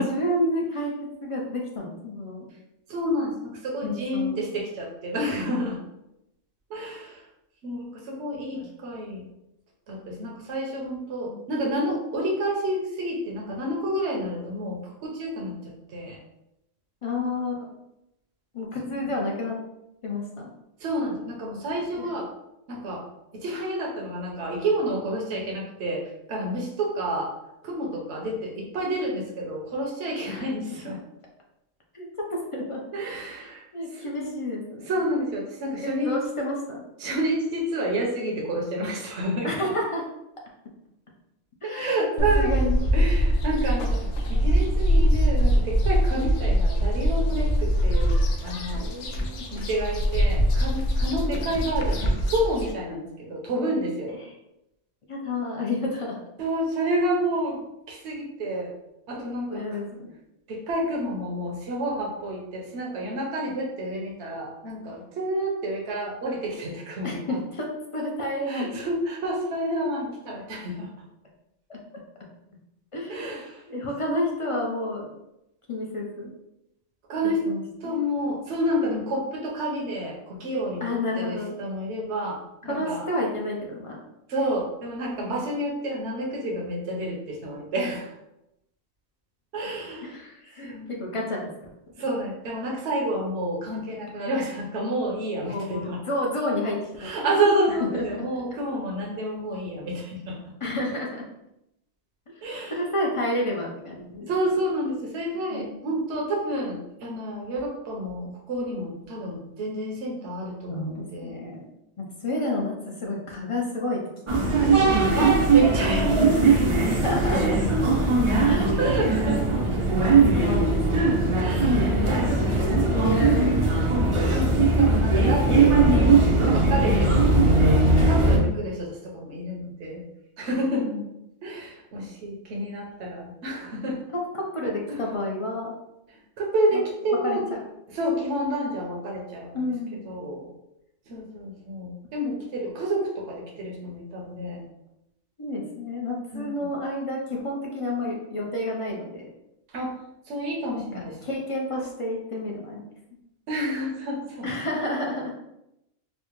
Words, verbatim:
自分で解決ができたんです、そのそうなんです。なんかすごいジーンってし現象に。てきちゃって、なんかそう、なんかすごいいい機はい。会だったし、なんか最初本当、なんかなの折り返しすぎて、なんかなのかぐらいになるともう心地よくなっちゃって、ああ、もう苦痛ではなくなってました。そうなんです。なんかもう最初は、なんか一番嫌だったのが、なんか生き物を殺しちゃいけなくて、だから虫とか雲とか出て、いっぱい出るんですけど、殺しちゃいけないんですよ。ちょっとそれは厳しいですね。そうなんですよ。私なんかえ、初日、どうしてました？初日実は嫌すぎて殺しちゃいました。なんか、さすがに。なんかあの、一列にいる、なんかでっかい蚊みたいな、ダリオブレックっていう、あの、虫がいて、蚊、蚊のでかいバージョン、雲みたいなんですけど、飛ぶんですよ。やだ、やだ。そう、それがもう来すぎて、あとなんか、嫌ですね。でっかい雲ももう四方八方行って、私なんか夜中にふって上見たら、なんか、ツーって上から降りてきてて雲が。ちょっとそれ大変。そう、あ、スパイダーマン来たみたいな。え、他の人はもう気にせずで他のきました？人も、そうなんかでもコップと鍵でこう器用に取あ、ってるなるほど。人もいれば、なんか、殺してはいけないけどな。そう、でもなんか場所によってはナメクジがめっちゃ出るって人もいて。結構ガチャですか？そうね。でもなんか最後はもう関係なくなりました。なんかもういいや、みもう、もう、たいな。ゾウ、ゾウに入ってきた。あ、そうそうそうそう。もう雲も何でももういいや、みたいな。それさえ耐えれればって感じですそうね。そうなんですよ。それで、本当多分、あの、ヨーロッパも北欧にも多分全然センターあると思うそうですので、ね。なんかスウェーデンの夏すごい蚊がすごいって聞きます。あ、めっちゃいい。なんかや、やっぱりキャンプに来る人たちとかもいるので、もし気になったら。カカップルで来た場合は、カップルでわ来ても、別れちゃう。そう、基本男女は別れちゃうんですけうん。ど、そうそうそう。でも来てる、家族とかで来てる人もいたんで、いいですね。夏うん、の間、基本的にあんまり予定がないので、あ、それいいかもなんかしれないですね。経験として行ってみるのはありですね。そうそう。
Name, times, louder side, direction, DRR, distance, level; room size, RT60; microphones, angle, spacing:
voice 1, 0.0-2.4 3.8-4.4 8.5-8.7 11.3-11.4 17.0-17.7 18.5-19.6 20.0-20.5 22.0-22.1 30.3-30.4 30.8-31.0 31.9-32.0 32.3-32.8 33.7-34.9 35.8-36.9 39.4-40.0 41.6-42.1 42.4-42.8 48.7-49.4 55.1-56.2 59.2-60.1 67.0-68.7 71.7-71.8 72.9-73.4 73.7-75.1 75.7-76.3 77.5-77.9 80.8-81.6 82.7-84.0 85.2-85.4 89.6-89.7 90.0-91.5 95.4-97.1 97.9-98.3 100.6-101.2 102.7-104.3 105.5-105.8 110.7-111.6 112.0-114.0 114.3-114.9 115.8-116.2 116.9-117.6 118.5-119.2 120.4-121.2 121.9-123.6 128.3-128.5 130.7-131.0 134.3-135.7 136.7-136.8 137.2-137.4 139.5-140.0 145.4-149.3 150.7-152.8 154.4-155.3, left 1 dB, 40° left, -2 dB, 0.5 m, -30 dB
voice 2, 2.9-5.8 6.7-7.2 7.6-9.2 9.9-15.6 15.9-16.2 18.8-19.1 20.8-22.3 22.7-23.0 23.3-27.3 27.6-31.0 32.9-33.6 33.9-34.4 34.9-36.2 37.0-39.7 41.6-42.6 42.9-48.9 49.5-54.2 56.4-58.7 59.1-59.8 60.5-67.4 68.5-70.9 73.1-73.6 77.1-77.4 77.8-82.4 82.6-83.1 84.3-88.1 89.5-90.2 90.6-91.1 92.0-96.0 97.0-100.4 102.4-102.8 104.3-111.4 115.1-116.4 117.6-117.7 118.8-119.4 121.3-122.6 124.3-130.0 130.4-130.9 131.4-134.0 134.9-135.0 136.1-137.5 137.9-139.7 140.0-140.5 141.1-144.6 146.3-146.7 149.7-150.0 150.3-151.2 153.5-154.5, right 1 dB, 70° right, -2 dB, 1.0 m, -29 dB
sound 1, 42.2-52.7, equal, 80° left, 0.9 m, -23 dB
sound 2, 114.3-128.4, right 3 dB, 45° right, 0.4 m, -20 dB
4.2 x 2.0 x 2.9 m, 0.85 s
omnidirectional pair, 1.2 m